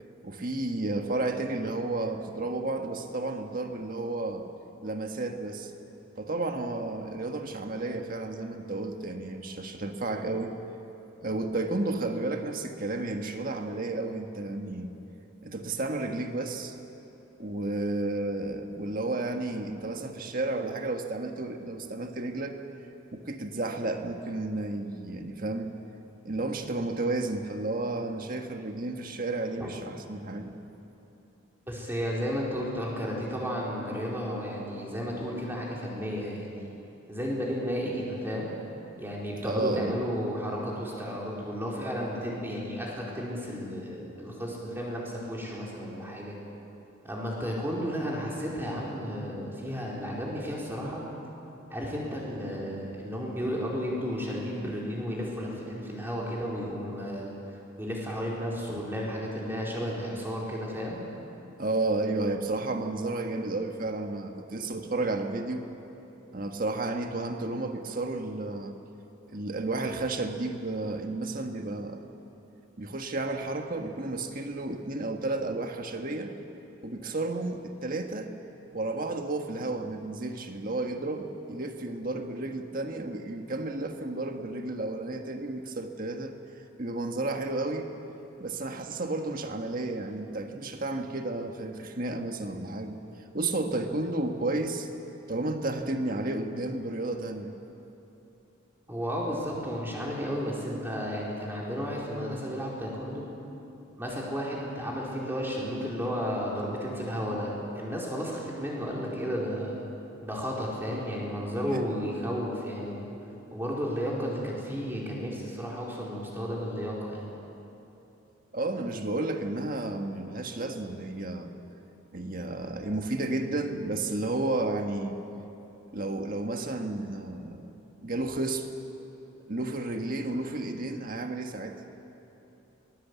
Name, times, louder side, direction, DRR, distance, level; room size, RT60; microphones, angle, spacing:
voice 1, 0.2-4.5 4.8-5.7 6.1-10.6 11.2-14.9 15.4-16.8 17.4-22.5 23.1-25.7 26.2-30.5 39.4-39.9 61.6-65.7 66.3-68.7 69.3-72.0 72.8-76.3 76.8-78.3 78.7-86.3 86.8-87.9 88.4-93.0 93.3-94.9 95.3-97.5 111.7-111.8 118.5-121.5 122.1-125.2 125.9-127.7 128.0-128.7 129.5-131.8, right 2 dB, 40° right, 5 dB, 1.5 m, -32 dB
voice 2, 31.7-36.6 37.1-38.5 39.0-46.3 47.0-51.0 51.7-57.3 57.8-61.0 98.9-103.2 104.0-109.8 110.2-113.1 113.5-117.3, equal, 10° right, -4 dB, 4.4 m, -33 dB
23.5 x 19.5 x 8.3 m, 2.9 s
head